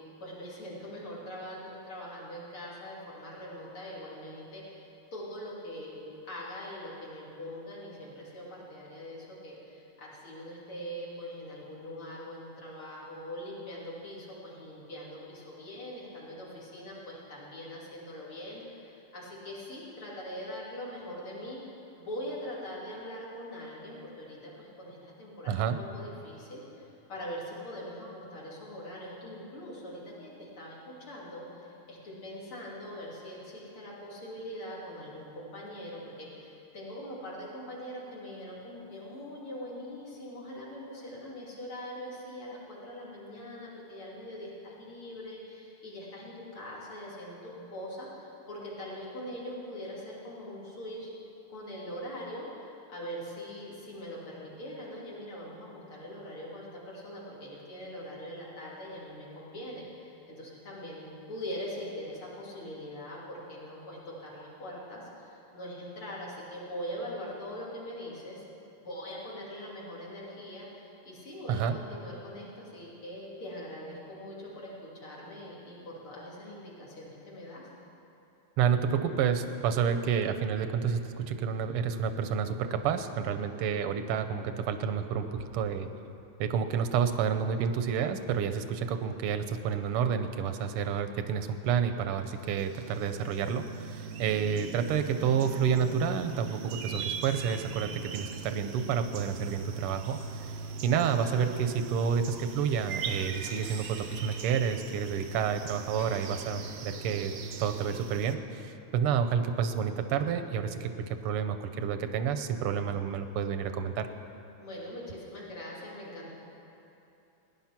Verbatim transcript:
pues me siento mejor traba, trabajando en casa de forma remota. Igualmente todo lo que haga y lo que me pongan, y siempre he sido partidaria de eso, que así uno esté pues en algún lugar o en un trabajo o limpiando piso, pues limpiando piso bien, estando en oficina pues también haciéndolo bien. Así que sí, trataré de dar lo mejor de mí. Voy a tratar de hablar con alguien, porque ahorita pues con esta temporada es un Ajá. poco difícil, para ver si podemos ajustar esos horarios. Incluso ahorita que te estaba escuchando, estoy pensando ver si existe la posibilidad con algún compañero, porque tengo como un par de compañeros que me dijeron como que, oye, buenísimo, ojalá me pusieran a mí ese horario así a las cuatro de la mañana, porque ya al mediodía estás libre y ya estás en tu casa y haciendo tus cosas, porque tal vez con ellos pudiera ser como un switch con el horario, a ver si, si me lo permitieran. Oye, mira, vamos a ajustar el horario con esta persona porque ellos tienen el horario de la tarde y a mí me conviene. Entonces también pudiera existir esa posibilidad, porque no puedes tocar las puertas, no es entrar. Así que voy a evaluar todo lo que me dices, voy a ponerle la mejor energía y sí, voy a Ajá. continuar con esto. Así que te agradezco mucho por escucharme y, y por todas esas indicaciones que me das. Nada, no te preocupes, vas a ver que a final de cuentas te escuché que era una- eres una persona súper capaz. Realmente ahorita como que te falta a lo mejor un poquito de, de como que no estabas cuadrando muy bien tus ideas, pero ya se escucha que como que ya lo estás poniendo en orden y que vas a hacer, ahora ya tienes un plan y para ahora sí que tratar de desarrollarlo. Eh, trata de que todo fluya natural, tampoco te sobreesfuerces, acuérdate que tienes que estar bien tú para poder hacer bien tu trabajo. Y nada, vas a ver que si tú dejas que fluya, eh, si sigues siendo pues la persona que eres, que eres dedicada y trabajadora, y vas a ver que todo te va a ir súper bien. Pues nada, ojalá que pases bonita tarde, y ahora sí que cualquier problema, cualquier duda que tengas, sin problema no me lo puedes venir a comentar. Bueno, muchísimas gracias, me encanta.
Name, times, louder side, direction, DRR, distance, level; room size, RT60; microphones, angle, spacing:
voice 1, 0.0-51.2 51.5-52.5 52.9-68.4 68.8-77.7 114.6-116.3, equal, 75° left, -6 dB, 3.7 m, -42 dB
voice 2, 25.5-25.8 71.5-71.8 78.6-85.9 86.4-107.3 107.6-114.1, right 7 dB, 85° right, 9 dB, 1.7 m, -29 dB
sound 1, 92.4-108.4, right 5 dB, 65° right, 1.0 m, -40 dB
sound 2, 102.3-107.7, left 1 dB, 50° left, 2.6 m, -54 dB
16.5 x 10.0 x 5.9 m, 3.0 s
omnidirectional pair, 2.4 m